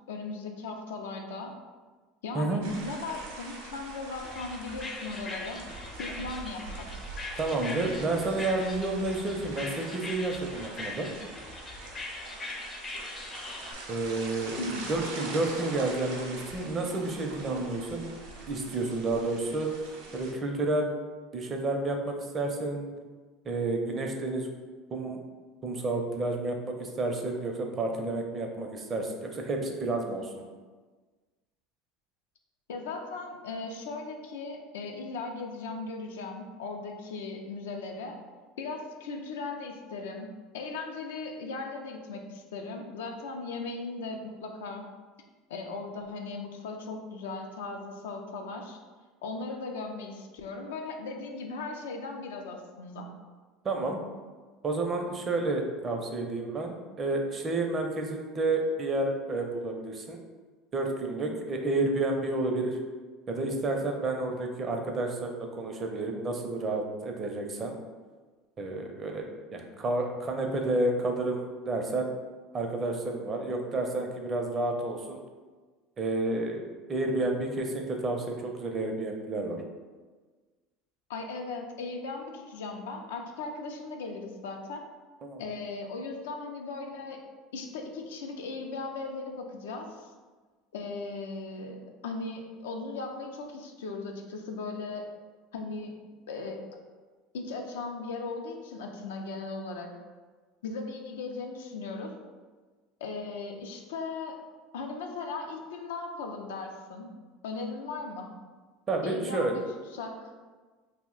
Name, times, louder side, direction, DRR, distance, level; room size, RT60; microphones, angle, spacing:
voice 1, 0.1-1.5 2.2-5.7 6.0-6.9 14.6-14.9 32.7-38.2 38.6-44.9 45.5-48.8 49.2-53.1 81.1-84.8 85.4-87.2 87.5-90.1 90.7-95.1 95.5-95.9 96.3-96.6 97.3-99.9 100.6-102.2 103.0-104.4 104.7-107.1 107.4-108.3 109.0-109.6 109.9-110.3, left 3 dB, 85° left, 3 dB, 0.4 m, -38 dB
sound 1, 2.6-20.3, right 3 dB, 85° right, 0.6 m, -43 dB
sound 2, 4.2-13.7, left 3 dB, 25° left, 0.4 m, -41 dB
voice 2, 7.4-11.1 13.9-18.1 18.5-20.9 21.3-22.9 23.4-24.5 24.9-25.2 25.6-30.4 53.6-54.1 54.6-60.2 60.7-62.8 63.3-67.8 68.6-72.1 72.5-75.2 76.0-76.6 76.9-79.6 85.2-85.4 108.9-109.5, right 2 dB, 35° right, 3 dB, 0.5 m, -30 dB
2.6 x 2.1 x 3.7 m, 1.4 s
supercardioid pair, 95°, 0 cm